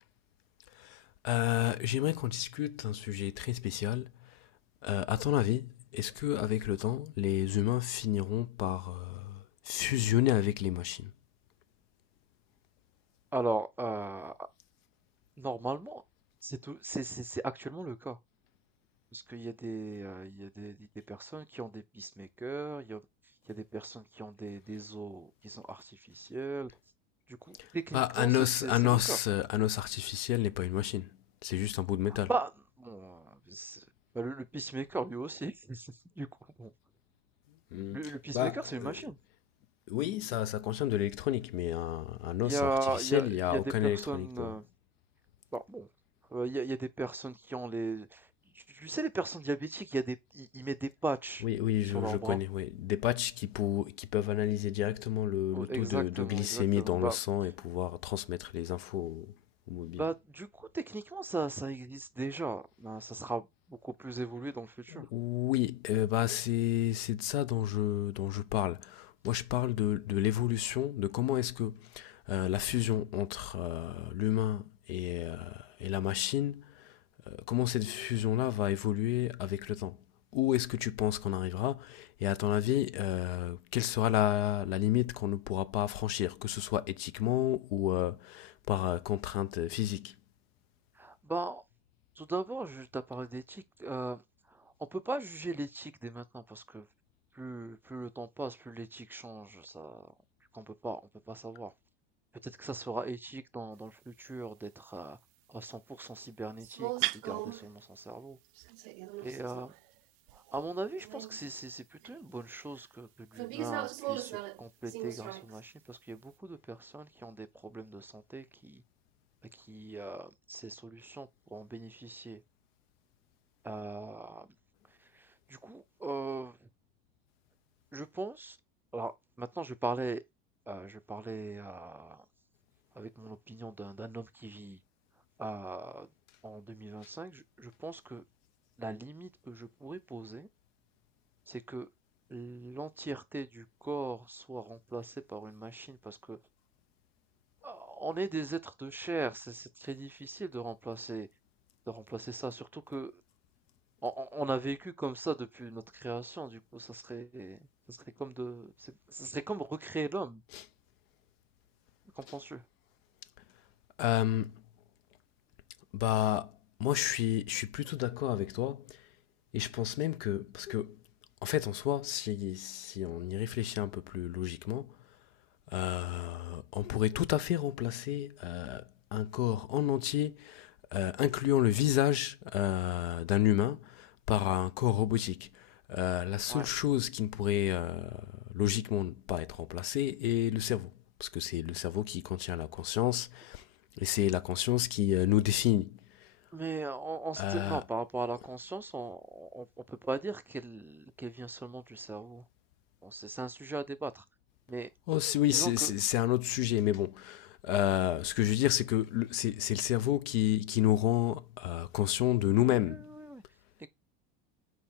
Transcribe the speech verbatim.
Euh, j'aimerais qu'on discute d'un sujet très spécial. Euh, à ton avis, est-ce que avec le temps, les humains finiront par euh, fusionner avec les machines? Alors, euh, normalement, c'est tout, c'est c'est- c'est actuellement le cas. Parce qu'il y a des, euh, il y a des, des personnes qui ont des pacemakers, il y a, il y a des personnes qui ont des, des os qui sont artificiels. Du coup, Bah, techniquement, un c'est os, c'est- un c'est le cas. os, euh, un os artificiel n'est pas une machine. C'est juste un bout de métal. Bah, bon, euh, c'est- bah, le, le peacemaker lui aussi. Du coup, bon. Hmm. Le, le peacemaker, Bah, c'est une euh, machine. oui, ça, ça concerne de l'électronique, mais un, un Il y os a, il y artificiel, a, il n'y il y a a des aucune électronique personnes. dedans. euh, Bon, bon. Euh, Il y a, il y a des personnes qui ont les. Tu, tu sais, les personnes diabétiques, il y a des, ils, ils mettent des patchs Oui, oui, sur je, je leurs bras. connais, oui. Des patchs qui, pou- qui peuvent analyser directement le, Oh, le taux de, de exactement, glycémie exactement. dans le Bah, sang et pouvoir transmettre les infos au, au mobile. bah, du coup, techniquement, ça, ça existe déjà. Bah, ça sera beaucoup plus évolué dans le futur. Oui, euh, bah c'est c'est de ça dont je dont je parle. Moi, je parle de, de l'évolution, de comment est-ce que euh, la fusion entre euh, l'humain et, euh, et la machine, euh, comment cette fusion-là va évoluer avec le temps. Où est-ce que tu penses qu'on arrivera? Et à ton avis, euh, quelle sera la, la limite qu'on ne pourra pas franchir, que ce soit éthiquement ou euh, par euh, contrainte physique? Bah, tout d'abord, je t'ai parlé d'éthique. Euh, on peut pas juger l'éthique dès maintenant parce que plus, plus le temps passe, plus l'éthique change. Ça, on peut pas, on peut pas savoir. Peut-être que ça sera éthique dans, dans le futur d'être euh, à cent pour cent cybernétique ou de garder seulement son cerveau. Et euh, à mon avis, je pense que c'est c'est- c'est plutôt une bonne chose que, que l'humain puisse se compléter grâce aux machines parce qu'il y a beaucoup de personnes qui ont des problèmes de santé qui, bah, qui euh, ces solutions pour en bénéficier. Euh, du coup, euh, je pense. Alors maintenant, je vais parler, euh, je vais parler euh, avec mon opinion d'un d'un homme qui vit euh, en deux mille vingt-cinq. Je, je pense que la limite que je pourrais poser, c'est que l'entièreté du corps soit remplacée par une machine parce que euh, on est des êtres de chair, c'est c'est très difficile de remplacer de remplacer ça, surtout que on, on- on a vécu comme ça depuis notre création, du coup ça serait ça serait comme de c'est- ça serait comme recréer l'homme. Qu'en penses-tu? Euh, Bah, moi, je suis, je suis plutôt d'accord avec toi. Et je pense même que, parce que, en fait, en soi, si, si on y réfléchit un peu plus logiquement, euh, on pourrait tout à fait remplacer euh, un corps en entier, euh, incluant le visage euh, d'un humain, par un corps robotique. Euh, la seule Ouais, chose qui ne pourrait euh, logiquement pas être remplacée est le cerveau. Parce que c'est le cerveau qui contient la conscience, et c'est la conscience qui euh, nous définit. mais on, on sait- Euh, non, par rapport à la conscience, on, on, on peut pas dire qu'elle qu'elle vient seulement du cerveau. Bon, c'est c'est un sujet à débattre. Mais Oh, c'est- oui, disons c'est que c'est- c'est un autre sujet, mais bon. Euh, ce que je veux dire, c'est que le- c'est c'est le cerveau qui, qui nous rend euh, conscients de oui, nous-mêmes. oui, oui, oui.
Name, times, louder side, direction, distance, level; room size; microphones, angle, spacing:
voice 1, 1.2-4.1 4.8-9.4 9.7-11.1 27.6-27.7 27.9-31.1 31.4-32.3 37.7-38.0 38.3-38.9 39.9-42.6 43.0-44.5 51.4-59.3 59.7-60.0 64.9-76.6 77.3-80.0 80.3-90.1 164.0-164.5 165.9-166.5 166.8-169.0 169.5-170.9 171.4-174.9 175.7-178.8 179.1-185.5 185.9-188.2 188.5-190.9 191.2-193.6 194.0-196.0 197.4-197.8 205.1-213.0, left 14 dB, 80° left, 0.7 m, -30 dB
voice 2, 13.3-14.3 15.4-16.0 16.4-18.2 19.1-23.0 23.5-26.7 27.3-29.2 32.1-32.5 32.8-33.9 34.1-36.3 36.6-36.7 37.9-39.2 42.4-44.6 45.5-45.9 46.3-48.3 48.5-51.4 51.8-52.4 55.5-57.2 60.0-65.1 91.0-91.6 92.2-94.2 94.5-94.6 94.9-96.9 97.3-100.1 100.5-101.0 101.3-101.7 102.4-105.2 105.5-108.4 109.2-109.7 110.3-118.8 119.5-122.4 123.6-124.5 125.1-126.6 127.9-128.6 128.9-129.1 129.4-130.2 130.7-132.2 133.0-134.8 135.4-136.1 136.4-138.2 138.8-140.5 141.5-141.9 142.3-146.4 147.6-151.3 151.9-153.1 154.0-160.4 162.2-162.6 186.5-186.7 196.5-202.4 203.0-204.2 204.7-204.9 205.5-205.9 212.6-213.4 213.8-213.9, right 2 dB, 5° right, 0.5 m, -39 dB
sound 1, 106.6-107.7 108.6-109.8 110.3-110.7 110.9-111.4 112.0-112.1 113.3-115.6, right 21 dB, 70° right, 0.4 m, -38 dB
5.6 x 4.6 x 4.4 m
supercardioid pair, 125°, 29 cm